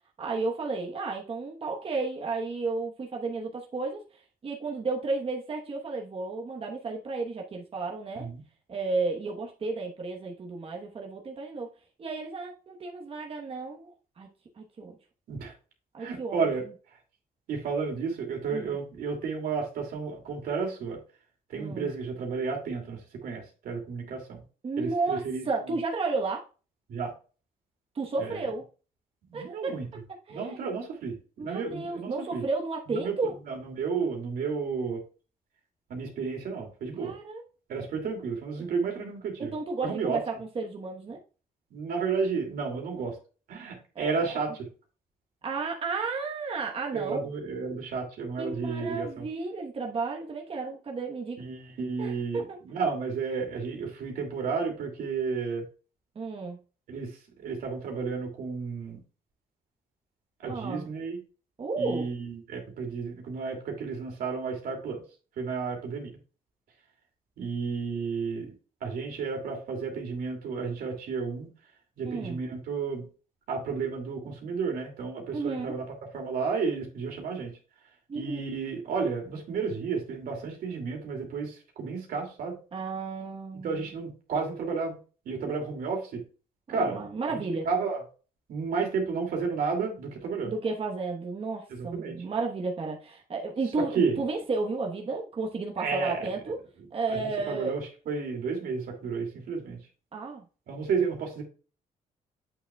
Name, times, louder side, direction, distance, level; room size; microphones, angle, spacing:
voice 1, 0.2-8.3 8.7-11.7 12.0-13.9 14.2-14.3 14.6-14.9 15.9-16.5 18.5-18.8 21.5-21.9 24.6-26.4 27.9-28.6 29.3-29.8 30.1-30.6 31.4-33.4 37.0-37.4 39.4-41.2 43.9-44.4 45.4-47.2 48.4-51.4 52.0-52.6 56.1-56.6 60.5-60.9 61.6-62.1 72.0-72.4 75.3-75.7 78.1-78.4 82.7-83.8 86.7-87.6 90.4-96.6 96.9-97.8 100.1-100.4, right 3 dB, 40° right, 1.1 m, -33 dB
voice 2, 16.0-16.6 17.5-21.0 21.5-24.4 24.8-25.4 26.9-27.1 28.2-28.4 29.3-29.9 30.3-32.4 32.9-33.1 33.5-35.0 35.9-37.1 37.7-39.5 39.8-40.2 41.7-43.2 43.5-44.7 46.9-49.3 51.4-55.6 56.9-59.0 60.4-61.2 61.8-65.0 65.4-66.1 67.4-68.5 68.8-71.5 72.0-73.1 73.5-75.8 76.1-77.5 78.1-82.6 83.6-85.0 85.2-86.2 86.7-88.0 88.5-90.5 91.8-92.2 93.7-94.2 95.8-96.3 97.1-97.8 98.1-99.8 100.7-101.4, right 5 dB, 80° right, 2.5 m, -32 dB
7.8 x 7.1 x 2.3 m
cardioid pair, 100°, 15 cm